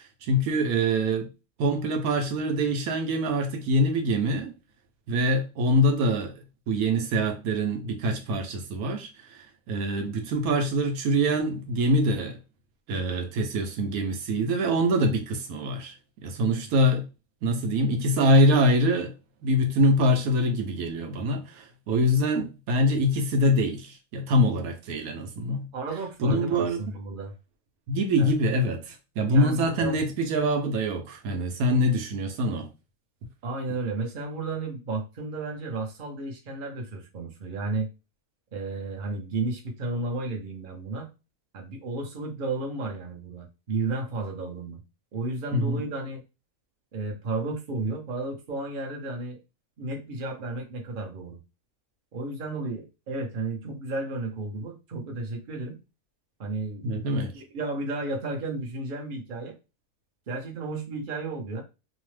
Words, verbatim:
Çünkü e, komple parçaları değişen gemi artık yeni bir gemi ve onda da bu yeni seyahatlerin birkaç parçası var. E, bütün parçaları çürüyen gemi de e, Theseus'un gemisiydi ve onda da bir kısmı var. Ya sonuçta nasıl diyeyim, ikisi ayrı ayrı bir bütünün parçaları gibi geliyor bana. O yüzden bence ikisi de değil. Ya tam olarak değil en azından. Paradoks var Bunun değil mi bu arada aslında bu da? gibi Yani, gibi evet. Ya bunun yani zaten net bir cevabı da yok. Hani sen ne düşünüyorsan o. aynen öyle. Mesela burada hani baktığımda bence rastsal değişkenler de söz konusu. Yani e, hani geniş bir tanımlamayla diyeyim ben buna. Ha, bir olasılık dağılımı var yani burada. Birden fazla dağılım var. O Hı yüzden hı. dolayı da hani e, paradoks doğuyor. Paradoks doğan yerde de hani net bir cevap vermek ne kadar doğru. O yüzden dolayı evet hani çok güzel bir örnek oldu bu. Çok da teşekkür ederim. Hani Ne demek? bir daha bir daha yatarken düşüneceğim bir hikaye. Gerçekten hoş bir hikaye oldu ya.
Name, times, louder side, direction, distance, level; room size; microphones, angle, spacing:
voice 1, 0.2-1.3 1.6-4.5 5.1-6.3 6.7-12.4 12.9-15.9 16.2-17.1 17.4-19.1 19.4-25.7 26.2-26.8 27.9-32.7 45.5-45.8 56.8-57.3, equal, 80° right, 1.0 m, -24 dB
voice 2, 16.4-16.7 25.7-27.3 28.2-28.3 29.3-29.9 33.4-37.9 38.5-41.1 41.5-44.8 45.1-46.2 46.9-49.4 49.8-51.4 52.1-55.8 56.4-57.2 57.5-59.5 60.3-61.6, right 3 dB, 45° right, 0.7 m, -33 dB
2.8 x 2.0 x 3.1 m
omnidirectional pair, 1.5 m